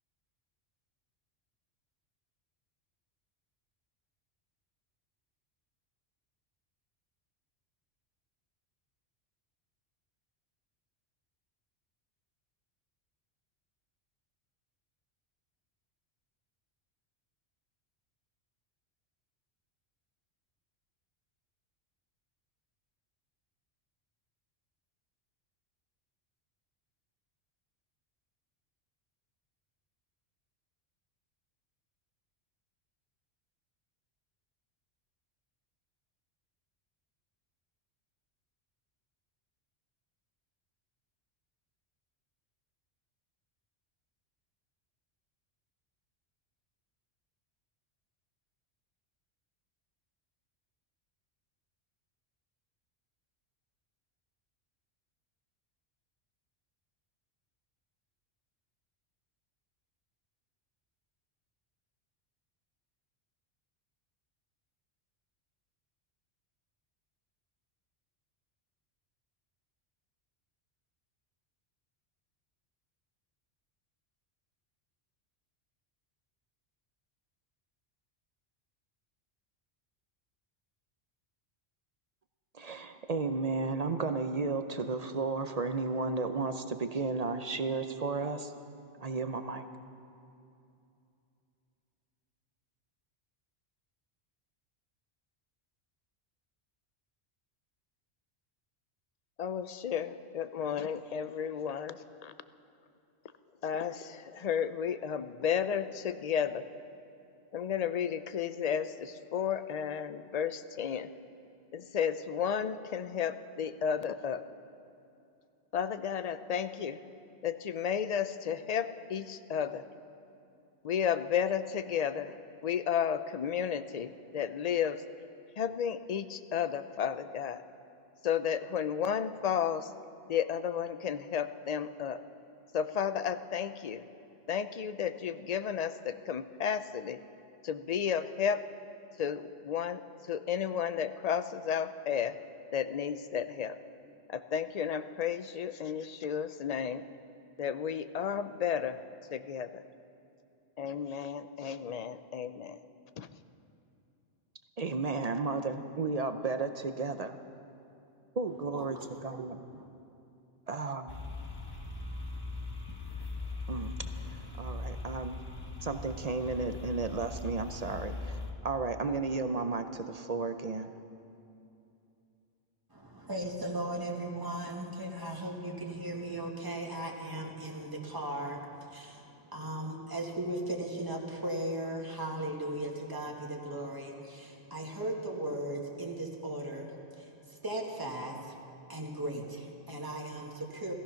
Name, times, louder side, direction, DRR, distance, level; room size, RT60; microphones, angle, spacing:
voice 1, 82.5-88.5 89.0-89.7 154.8-157.4 158.4-159.6 160.7-161.2 163.7-165.4 165.8-170.9, right 3 dB, 45° right, 9 dB, 0.6 m, -33 dB
voice 2, 99.4-102.3 103.6-106.7 107.5-111.1 111.7-114.4 115.7-117.0 117.4-119.9 120.8-122.4 122.6-125.0 125.6-127.6 128.2-129.9 130.3-132.2 132.7-134.0 134.5-137.2 137.6-138.7 139.1-142.4 142.7-143.8 144.3-147.1 147.6-149.0 149.3-149.8 150.8-152.8 153.2-153.4, left 8 dB, 50° left, 12 dB, 0.5 m, -33 dB
voice 3, 158.7-159.9 172.9-186.9 187.1-188.6 188.9-190.9, right 1 dB, 20° right, -1 dB, 1.8 m, -37 dB
sound 1, 161.1-168.5, left 2 dB, 20° left, 1.2 m, -40 dB
17.0 x 14.5 x 5.8 m, 2.7 s
omnidirectional pair, 1.1 m